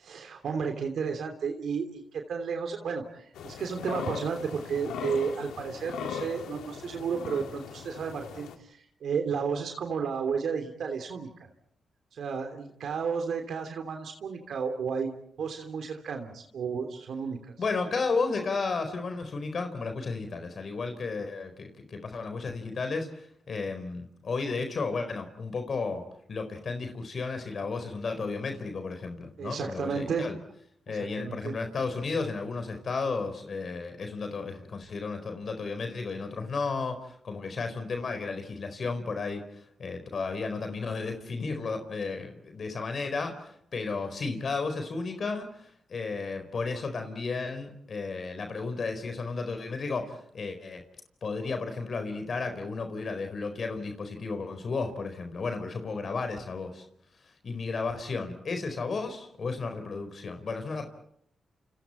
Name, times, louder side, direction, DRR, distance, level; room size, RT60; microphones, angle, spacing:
voice 1, 0.0-11.3 12.2-15.1 15.4-17.5 29.4-30.3 30.9-31.6, right 6 dB, 70° right, 5 dB, 3.0 m, -32 dB
sound 1, 3.4-8.6, left 7 dB, 85° left, 2.0 m, -39 dB
voice 2, 17.6-26.0 26.3-30.4 30.9-50.8 51.2-56.9 57.4-60.9, left 4 dB, 55° left, 7 dB, 4.4 m, -33 dB
29.0 x 28.5 x 4.4 m, 0.70 s
supercardioid pair, 50°, 0 cm